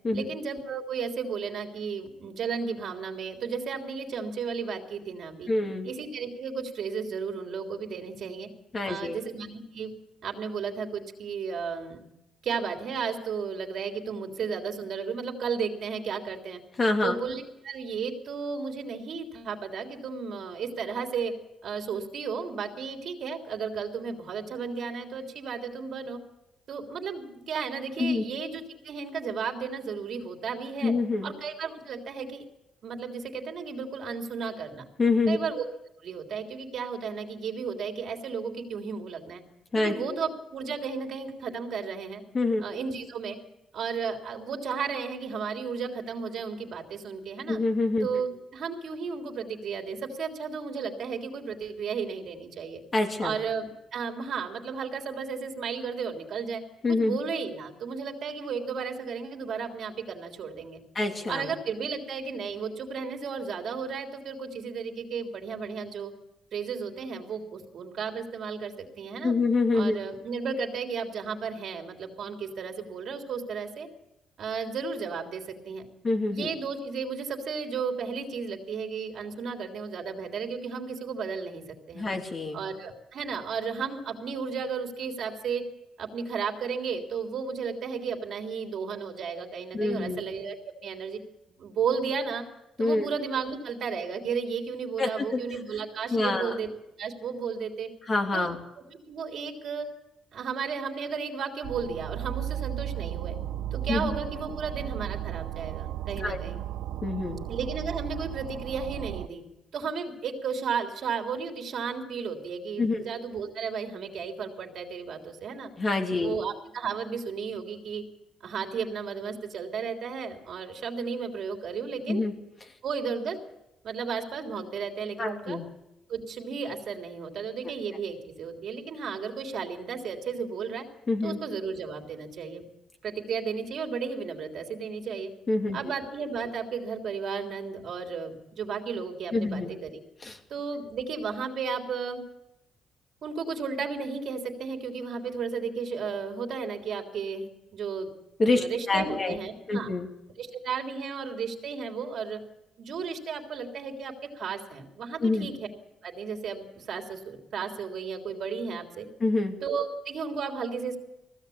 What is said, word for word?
हुँ, हुँ। लेकिन जब कोई ऐसे बोले ना कि जलन की भावना में तो जैसे आपने ये चमचे वाली बात की थी ना अभी, हुँ। इसी तरीके के कुछ फ्रेजेज़ ज़रूर उन लोगों को भी देने चाहिए। हाँ अ, जी। जैसे मानिए कि आपने बोला था कुछ कि अ, क्या बात है आज तो लग रहा है कि तुम मुझसे ज़्यादा सुंदर लग रही हो मतलब कल देखते हैं क्या करते हैं। हाँ, तो हाँ। बोलने कि यार ये तो मुझे नहीं था पता कि तुम इस तरह से अ, सोचती हो, बाकी ठीक है अगर कल तुम्हें बहुत अच्छा बन के आना है तो अच्छी बात है तुम बनो। तो मतलब क्या है ना देखिए हुँ, हुँ। ये जो चीज़ें हैं इनका जवाब देना ज़रूरी होता भी है हुँ, और हुँ। कई बार मुझे लगता है कि मतलब जिसे कहते हैं ना कि बिल्कुल अनसुना करना, हुँ, हुँ, कई हुँ। बार वो भी ज़रूरी होता है क्योंकि क्या होता है ना कि ये भी होता है कि ऐसे लोगों के क्यों ही मुँह लगना है। हाँ क्योंकि वो जी। तो अपनी ऊर्जा कहीं न कहीं खत्म कर रहे हैं हुँ, हुँ। अ, इन चीज़ों में और अ, वो चाह रहे हैं कि हमारी ऊर्जा खत्म हो जाए उनकी बातें सुन के, है हुँ, ना? हुँ, हुँ, हुँ, हुँ। तो हम क्यों ही उनको प्रतिक्रिया दें, सबसे अच्छा तो मुझे लगता है कि कोई प्रतिक्रिया ही नहीं देनी चाहिए। अच्छा। और अ, हाँ, मतलब हल्का-सा बस ऐसे स्माइल कर दें और निकल जाए, हुँ, कुछ हुँ। बोले ही ना, तो मुझे लगता है कि वो एक दो बार ऐसा करेंगे, दोबारा अपने आप ही करना छोड़ देंगे। और अच्छा। अगर फिर भी लगता है कि नहीं, वो चुप रहने से और ज़्यादा हो रहा है, तो फिर कुछ इसी तरीके के बढ़िया-बढ़िया जो फ्रेजेज़ होते हैं, वो उस उनका आप इस्तेमाल कर सकती हैं, है हुँ, ना? हुँ, हुँ, हुँ, और हुँ। निर्भर करता है कि आप जहाँ पर हैं, मतलब कौन किस तरह से बोल रहा है, उसको उस तरह से अ, ज़रूर जवाब दे सकती हैं। हुँ, हुँ, हुँ। ये दो चीज़ें मुझे सबसे जो पहली चीज़ लगती है कि अनसुना कर दें, वो ज़्यादा बेहतर है क्योंकि हम किसी को बदल नहीं सकते हैं। हाँ जी। और है ना? और हम अपनी ऊर्जा अगर उसके हिसाब से अपनी खराब करेंगे, तो वो मुझे लगता है कि अपना ही दोहन हो जाएगा कहीं न हुँ, कहीं और ऐसा हुँ। लगेगा कि अपनी एनर्जी बोल दिया ना, तो वो हुँ। पूरा दिमाग में चलता रहेगा कि अरे! ये क्यों नहीं बोला, वो क्यों नहीं बोला, काश ये बोल हाँ। देते, काश वो बोल देते। हाँ, तो हाँ। सोचो कि वो एक हमारे हमने अगर एक वाक्य बोल दिया और हम उससे संतुष्ट नहीं हुए, तो क्या हुँ, हुँ। होगा कि वो पूरा दिन हमारा खराब जाएगा, कहीं हाँ न कहीं। जी। हुँ, हुँ। लेकिन अगर हमने कोई प्रतिक्रिया ही नहीं दी, तो हमें एक शा शा वो नहीं होती शान फ़ील होती है हुँ, कि हुँ। जा तू बोलता रह भाई हमें क्या ही फ़र्क पड़ता है तेरी बातों से, है ना? हाँ जी। वो आपने कहावत भी सुनी ही होगी कि हाथी अपना मदमस्त चलता रहता है और शब्द नहीं मैं प्रयोग कर रही हूँ हुँ, लेकिन हुँ। वो इधर-उधर मतलब आस-पास भौंकते रहते हैं लेकिन हाँ उनका जी। कुछ भी असर नहीं होता। तो देखिए ये अच्छा। भी एक चीज़ें होती है। लेकिन हाँ, अगर कोई शालीनता से अच्छे से बोल रहा है, हुँ, तो हुँ। उसको ज़रूर जवाब देना चाहिए। प्रतिक्रिया देनी चाहिए और बड़े ही विनम्रता से देनी चाहिए। हुँ, हुँ, अब हुँ। आती है बात आपके घर परिवार, नंद और जो बाकी लोगों की हुँ, आपने हुँ, हुँ। बातें करी। तो देखिए वहाँ पे आप उनको कुछ उल्टा भी नहीं कह सकते हैं क्योंकि वहाँ पे थोड़ा-सा देखिए श अ, होता है ना कि आपके जो अ, रिश्ते रिश्तेदार है। होते हैं हुँ, हाँ, हुँ। रिश्तेदार भी हैं और रिश्ते हैं वो और जो रिश्ते आपको लगता है कि आपके ख़ास हैं, वहाँ तो हुँ, हुँ। ठीक है, बात नहीं जैसे अब सास-ससुर सास हो गई या कोई बड़ी हैं आपसे, हुँ, हुँ। तो देखिए उनको आप हल्के से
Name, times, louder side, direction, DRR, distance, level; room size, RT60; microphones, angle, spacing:
voice 1, 0.1-5.5 5.8-8.5 8.8-9.9 10.2-12.0 12.4-16.6 17.0-21.3 21.6-26.2 26.7-30.9 31.2-32.4 32.8-34.8 35.3-35.6 36.0-39.4 39.8-42.2 42.6-43.4 43.7-47.6 48.0-52.8 53.2-56.6 56.9-60.8 61.3-66.1 66.5-69.3 69.7-73.9 74.4-75.9 76.3-82.0 82.5-85.6 86.0-90.6 90.8-91.2 91.5-92.4 92.8-96.7 97.0-97.9 98.3-98.5 98.9-99.9 100.3-103.4 103.7-106.6 107.5-109.4 109.7-115.7 116.2-118.0 118.4-122.2 122.8-123.4 123.8-125.6 126.1-130.8 131.2-132.6 133.0-135.3 135.7-140.0 140.5-142.2 143.2-148.1 148.5-149.9 150.4-152.4 152.8-155.6 156.0-159.1 159.6-161.0, right 5 dB, 65° right, 3 dB, 3.4 m, -34 dB
voice 2, 5.5-5.9 8.7-9.2 16.8-17.2 28.0-28.2 30.8-31.3 35.0-35.4 39.7-40.2 42.3-42.6 47.5-48.1 52.9-53.4 56.8-57.2 60.9-61.5 69.2-70.0 76.0-76.5 81.9-82.6 89.7-90.2 92.8-93.1 95.0-95.4 96.1-96.6 98.1-98.6 103.9-104.1 106.2-106.4 107.0-107.4 112.8-113.1 115.8-116.3 122.1-122.3 125.2-125.7 131.1-131.4 135.5-135.8 139.3-139.7 140.2-140.4 148.4-148.6 148.9-149.4 149.7-150.1 155.2-155.5 159.2-159.5, left 3 dB, 35° left, 3 dB, 2.9 m, -26 dB
sound 1, 101.6-109.3, right 12 dB, 85° right, 0.8 m, -35 dB
20.0 x 16.0 x 8.6 m, 0.93 s
cardioid pair, 90°, 0 cm